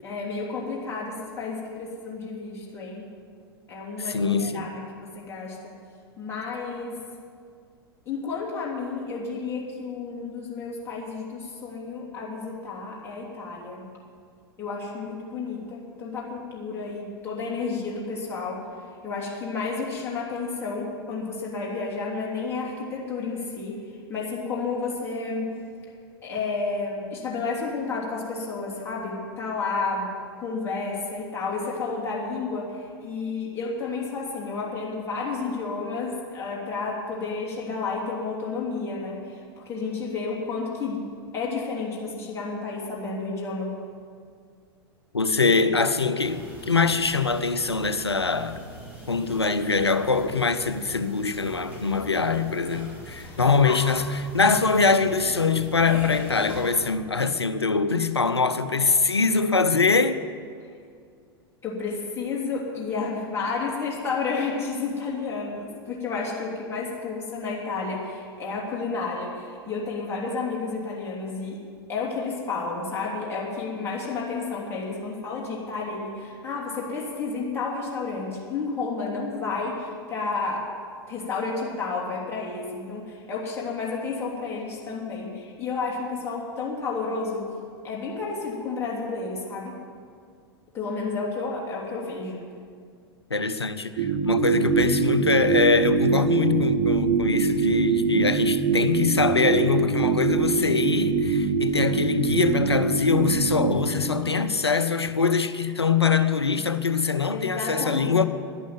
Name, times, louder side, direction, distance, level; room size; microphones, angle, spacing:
voice 1, 0.0-3.1 3.7-5.7 6.2-7.0 8.0-13.9 14.6-18.6 19.0-23.8 24.1-25.5 26.2-41.1 41.3-43.7 53.2-53.8 61.6-71.6 71.9-80.7 81.1-87.5 87.8-89.7 90.7-92.4 107.3-108.3, left 4 dB, 20° left, 3.0 m, -31 dB
voice 2, 4.0-4.6 45.1-48.6 49.1-54.1 54.3-60.2 93.3-108.2, left 4 dB, 85° left, 0.7 m, -23 dB
sound 1, 46.2-56.8, right 1 dB, 10° right, 5.1 m, -42 dB
sound 2, 94.0-103.9, right 5 dB, 45° right, 2.1 m, -23 dB
11.5 x 11.0 x 9.3 m
figure-of-eight pair, 90°, 13 cm